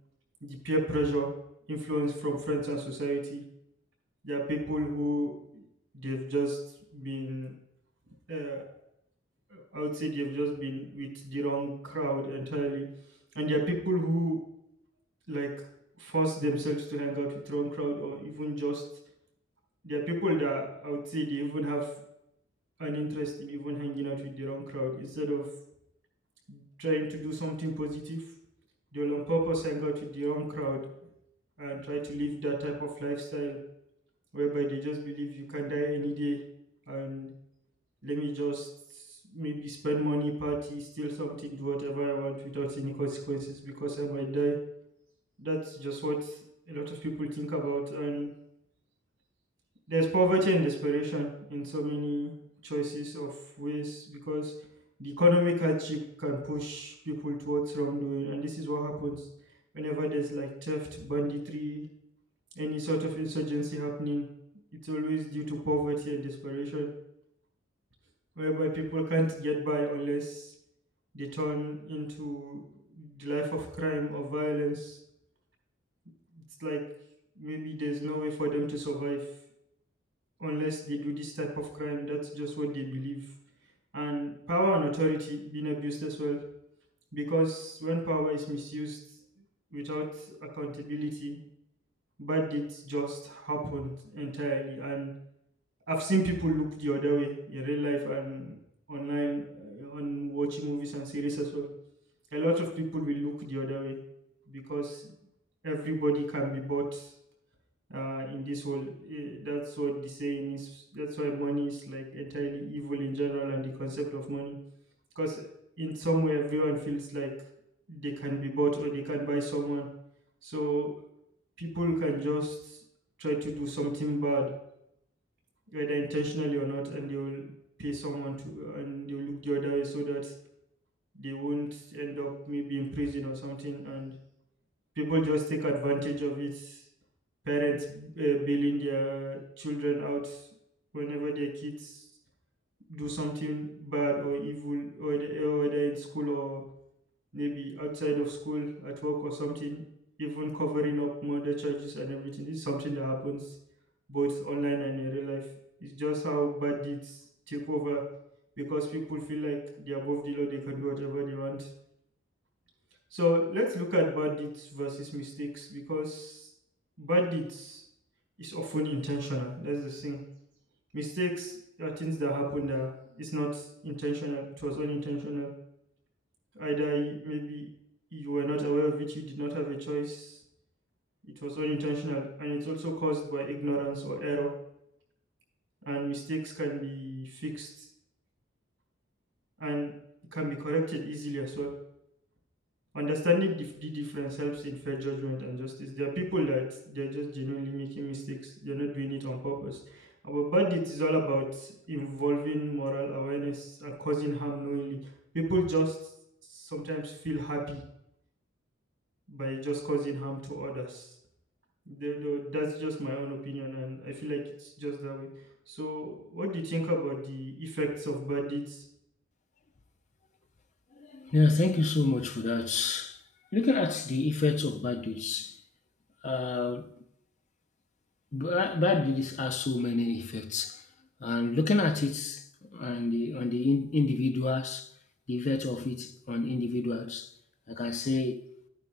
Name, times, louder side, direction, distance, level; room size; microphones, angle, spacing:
voice 1, 0.4-1.3 1.7-3.4 4.2-5.6 5.9-6.6 6.9-7.5 8.3-8.7 9.5-12.9 13.3-14.4 15.3-15.6 16.0-18.8 19.8-21.9 22.8-25.4 26.5-28.2 28.9-30.8 31.6-33.6 34.3-36.4 36.9-37.3 38.0-38.7 38.9-44.5 45.4-46.4 46.7-48.3 49.9-52.3 52.6-54.5 55.0-59.3 59.7-61.9 62.6-64.3 64.8-66.9 68.4-70.5 71.1-72.6 73.0-75.0 76.6-76.8 77.4-79.2 80.4-83.2 83.9-86.4 87.1-89.0 89.7-91.4 92.2-95.1 95.9-98.6 98.9-101.7 102.3-104.0 104.5-105.1 105.6-107.1 107.9-114.6 115.2-115.5 115.8-117.3 117.9-119.9 120.4-121.0 121.6-122.8 123.2-124.5 125.7-127.4 127.8-130.3 131.2-134.1 135.0-136.8 137.4-140.4 140.9-142.0 142.9-146.6 147.3-149.8 150.2-153.5 154.1-155.4 155.8-157.2 157.5-158.0 158.6-161.7 163.1-166.5 167.0-167.8 168.4-170.2 170.9-175.5 176.6-177.7 178.1-180.4 181.4-184.5 185.9-187.9 189.6-189.9 190.3-191.7 192.9-205.9 206.5-207.8 209.3-211.1 211.9-215.3 215.7-218.8, right 1 dB, 85° right, 4.2 m, -32 dB
voice 2, 221.0-223.2 223.5-225.6 226.2-226.9 228.3-230.8 231.2-234.9 235.3-237.3 237.7-238.5, left 3 dB, 40° left, 0.5 m, -28 dB
13.5 x 9.3 x 2.2 m
head